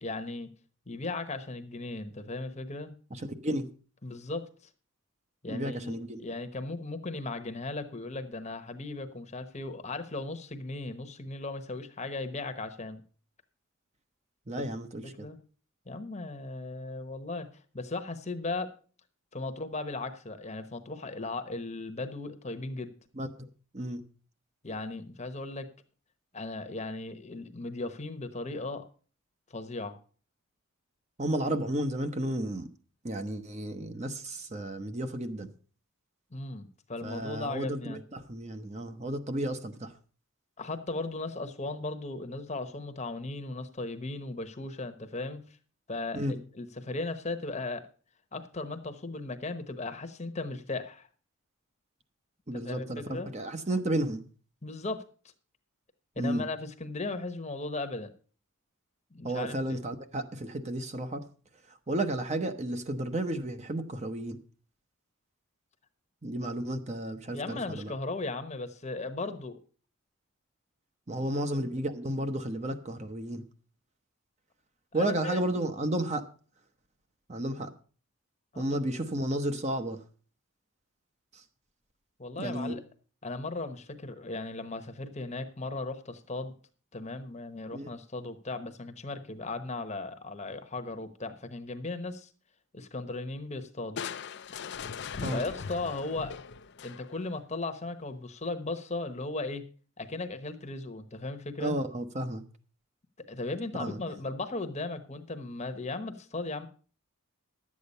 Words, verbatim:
يعني يبيعك عشان الجنيه، انت فاهم الفكرة؟ عشان الجنيه. بالظبط. يبيعك عشان يعني الجنيه. يعني كان ممكن ممكن يمعجنها لك ويقول لك ده انا حبيبك ومش عارف ايه، عارف لو نص جنيه نص جنيه اللي هو ما يسويش حاجة يبيعك عشان. لا يا عم ما تقولش كده. الفكرة. يا عم آه، والله بس بقى حسيت بقى في مطروح بقى بالعكس بقى، يعني في مطروح الع- البدو طيبين جدا. مد. امم. يعني مش عايز اقول لك، انا يعني مضيافين بطريقة فظيعة. هم العرب عموما زمان كانوا يعني ناس آه، مضيافة جدا. امم فالموضوع ده فهو ده عجبني الطبيعي يعني. بتاعهم يعني، اه هو ده الطبيعي اصلا بتاعهم. حتى برضو ناس أسوان، برضو الناس بتاع أسوان متعاونين وناس طيبين وبشوشة، أنت فاهم؟ امم. فالسفرية نفسها تبقى أكتر ما أنت مبسوط بالمكان، بتبقى حاسس إن أنت مرتاح. أنت فاهم بالظبط انا فاهمك، الفكرة؟ حاسس ان انت بينهم. بالظبط. إنما أنا في امم. اسكندرية ما بحسش بالموضوع ده أبدا. مش هو عارف فعلا انت ليه. عندك حق في الحته دي الصراحه. واقول لك على حاجه، الاسكندرانيه مش بيحبوا الكهرويين. دي معلومه انت مش عارف يا عم أنا تعرفها ولا مش لا. كهراوي يا عم، بس برضو. ما هو معظم اللي بيجي عندهم برضه خلي بالك كهرويين. واقول أنا لك على حاجه فاهم. برضه عندهم حق. عندهم حق. هم عندهم. بيشوفوا مناظر صعبه والله يا يعني. معلم. انا مره مش فاكر يعني، لما سافرت هناك مره رحت اصطاد، تمام يعني رحنا اصطاد وبتاع، بس ما كانش مركب، قعدنا على على حجر وبتاع، فكان جنبينا ناس اسكندرانيين بيصطادوا. فيا اه. اسطى هو، انت كل ما تطلع سمكه وتبص لك بصه اللي هو ايه، اكنك اكلت رزقه، انت فاهم الفكره؟ اه. آه، فاهمك. طب يا ابني انت عبيط، ما فاهمك. ما البحر قدامك وانت ما... يا عم تصطاد يا عم.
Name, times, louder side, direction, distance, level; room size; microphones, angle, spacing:
voice 1, 0.0-0.5 0.9-2.9 4.0-4.4 5.4-13.0 14.6-14.7 15.0-15.4 15.9-17.5 17.7-18.7 19.3-22.9 24.6-25.7 26.3-28.8 29.5-30.0 36.3-38.0 40.6-45.4 45.9-47.9 48.3-51.1 52.5-53.3 54.6-55.0 56.2-58.1 59.1-59.8 67.3-69.6 74.9-75.4 78.5-78.8 82.2-82.8 83.2-86.5 86.9-92.3 92.7-94.0 95.3-96.3 96.8-99.6 100.0-101.8 103.3-106.7, left 2 dB, 30° left, 1.0 m, -37 dB
voice 2, 3.1-3.7 5.5-6.2 14.5-15.3 23.1-23.3 23.7-24.0 31.2-32.7 33.0-35.5 37.0-39.9 46.1-46.4 52.5-54.2 56.2-56.5 59.2-61.2 61.7-64.4 66.2-67.9 71.1-73.4 74.9-76.2 77.3-77.7 78.6-80.0 81.3-81.4 82.4-82.7 87.7-87.9 95.2-95.4 101.6-102.4 103.7-104.0, right 1 dB, 30° right, 0.9 m, -32 dB
Crushing, 94.0-97.3, left 6 dB, 50° left, 0.5 m, -39 dB
11.5 x 8.5 x 5.3 m
head